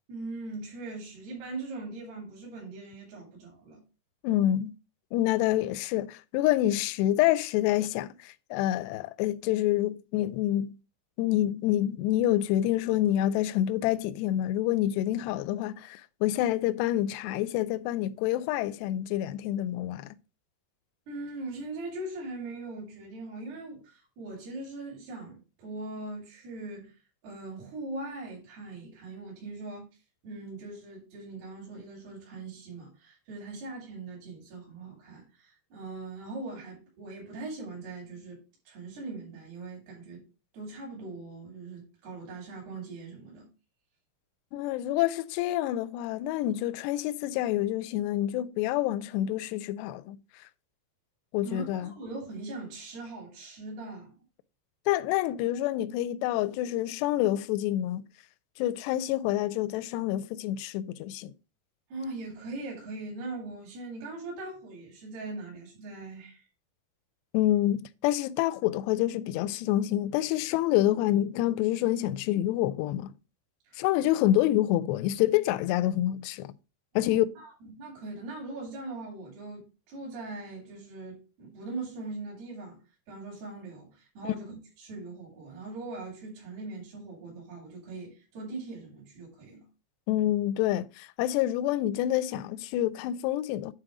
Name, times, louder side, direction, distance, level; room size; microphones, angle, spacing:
voice 1, 0.1-3.8 21.1-26.9 27.2-29.9 30.2-38.4 38.7-40.2 40.5-43.5 51.4-54.2 61.9-66.4 73.6-73.8 77.0-82.8 83.1-89.7, right 2 dB, 70° right, 4.8 m, -41 dB
voice 2, 4.2-4.7 5.1-10.8 11.2-20.2 44.5-50.2 51.3-51.9 54.9-58.0 58.6-61.4 67.3-73.1 73.8-76.5 77.0-77.3 90.1-93.7, left 13 dB, 85° left, 2.6 m, -27 dB
9.0 x 4.0 x 4.8 m
omnidirectional pair, 4.8 m